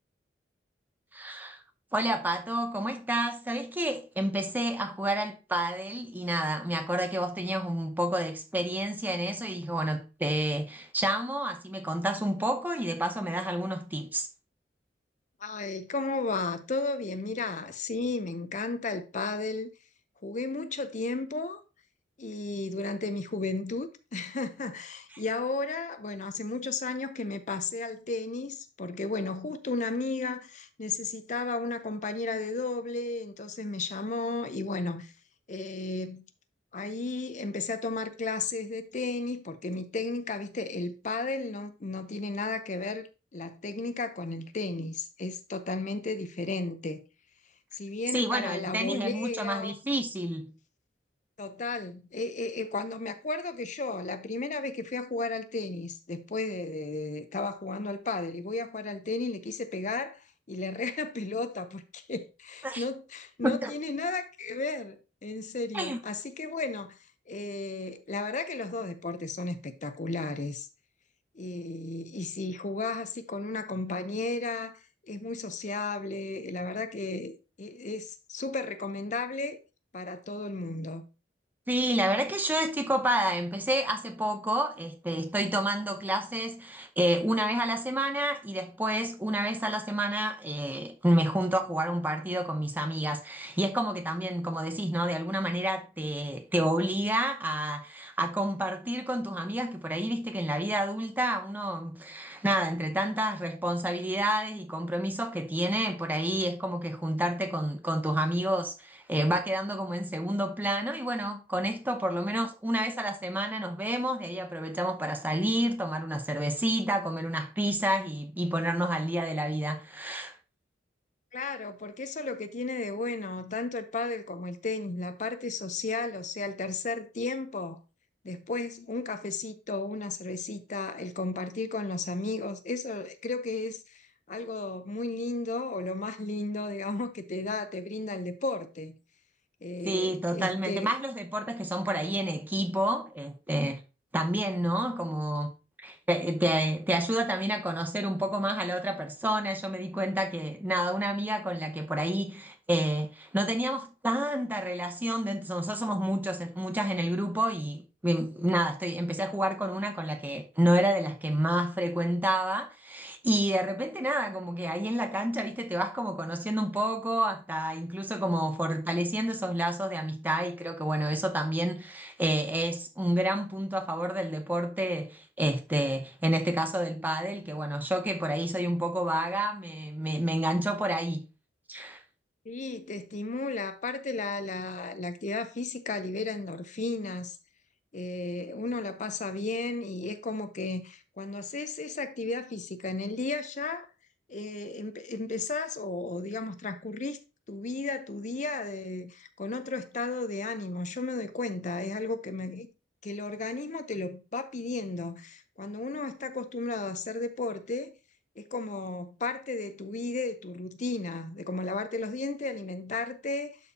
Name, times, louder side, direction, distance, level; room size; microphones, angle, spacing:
voice 1, 1.1-1.6 1.9-14.3 48.1-50.5 62.6-62.8 63.4-63.7 65.7-66.0 81.7-120.3 139.8-143.8 144.1-145.5 145.8-181.2 181.7-182.0, right 1 dB, 10° right, 0.7 m, -29 dB
voice 2, 15.4-19.7 20.2-21.6 22.2-35.1 35.5-36.2 36.7-43.0 43.3-47.0 47.7-49.7 51.4-67.0 67.3-70.7 71.4-74.7 75.1-79.6 79.9-81.0 121.3-127.8 128.2-139.0 139.6-140.9 182.5-187.4 187.9-193.9 194.3-197.2 197.5-202.7 203.0-207.9 208.4-213.6, left 3 dB, 40° left, 0.6 m, -34 dB
12.0 x 4.3 x 2.7 m
head